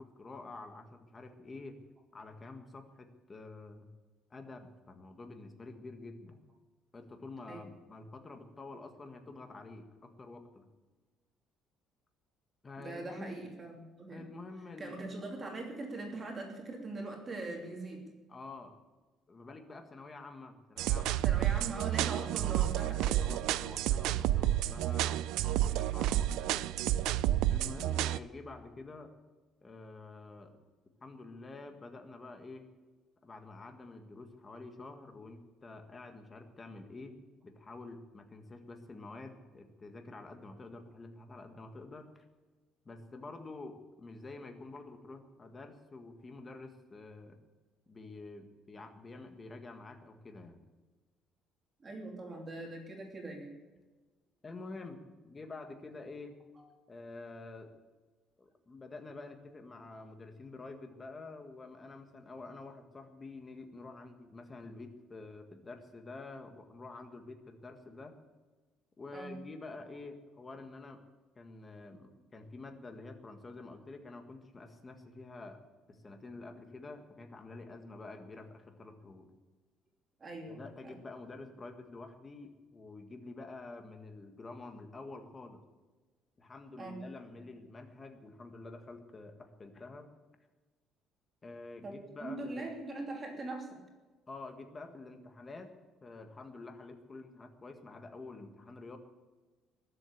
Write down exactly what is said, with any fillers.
القراءة، على عشان مش عارف ايه، على كام صفحة آه، أدب. فالموضوع بالنسبة لي كبير جدا. فأنت طول ما ايوه، ما الفترة بتطول أصلا هي بتضغط عليك أكتر وأكتر. ده ده فالمهم حقيقي فعلا صحيح. المهم كان ما كانش ال... ضاغط عليا فكره الامتحانات قد فكره ان الوقت بيزيد. اه ما بالك بقى في ثانوية عامة. ثانوية عامة دي ثانويه عامه اه، لقيت توتر لوحدها. توتر لوحدها، ضغطة لوحدها، ومصاريف لوحدها وكده. المهم جه بعد كده آه الحمد لله بدأنا بقى ايه. بعد ما قعدنا من الدروس حوالي شهر وانت قاعد مش عارف تعمل ايه، بتحاول ما تنساش بس المواد، تذاكر على قد ما تقدر، تحل امتحانات على قد ما تقدر. بس برضو مش زي ما يكون برضو بتروح درس وفي مدرس آه، بي بيع- بيعمل بيراجع معاك او كده يعني. ايوه طبعا، ده ده كده كده يعني. المهم جه بعد كده ايه. آه بدأنا بقى نتفق مع مدرسين برايفت بقى، وانا مثلا او انا واحد صاحبي نيجي نروح عندي مثلا البيت في, في الدرس ده، ونروح عنده البيت في الدرس ده. وجي اه بقى ايه حوار ان انا كان كان في ماده اللي هي الفرنساوي زي ما قلت لك، انا ما كنتش مؤسس نفسي فيها في السنتين اللي قبل كده، فكانت عامله لي ازمه بقى كبيره في اخر ثلاث شهور. بدات ايوه اجيب بقى فاهم. مدرس برايفت لوحدي، ويجيب لي بقى من الجرامر من الاول خالص. الحمد لله اه لم لي المنهج، والحمد لله دخلت قفلتها. آه، طب جيت بقى الحمد في لله، ال... الحمد لله انت لحقت نفسك. اه جيت بقى في الامتحانات. آه، الحمد لله حليت كل الامتحانات كويس ما عدا اول امتحان رياضه.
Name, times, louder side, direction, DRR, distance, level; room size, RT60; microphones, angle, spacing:
voice 1, 0.0-1.8 2.1-3.9 4.3-6.4 6.9-10.6 12.6-13.4 14.1-15.1 18.3-18.7 19.3-21.6 23.0-26.7 27.5-29.1 29.6-30.6 31.0-32.7 33.2-37.2 37.4-42.2 42.8-47.4 47.9-50.6 54.4-56.4 56.9-57.7 58.4-68.1 69.0-71.0 71.3-75.6 75.9-79.3 80.5-85.6 86.4-90.1 91.4-92.7 94.3-95.7 96.0-99.0, left 3 dB, 20° left, 6 dB, 1.7 m, -48 dB
voice 2, 12.8-14.4 14.8-18.1 21.2-23.3 51.8-53.6 56.6-56.7 69.1-69.4 80.2-81.0 86.8-87.0 91.8-93.8, right 2 dB, 20° right, 1 dB, 2.9 m, -42 dB
sound 1, 20.8-28.2, right 13 dB, 85° right, 0.5 m, -30 dB
21.0 x 7.9 x 8.5 m, 1.3 s
cardioid pair, 170°, 0 cm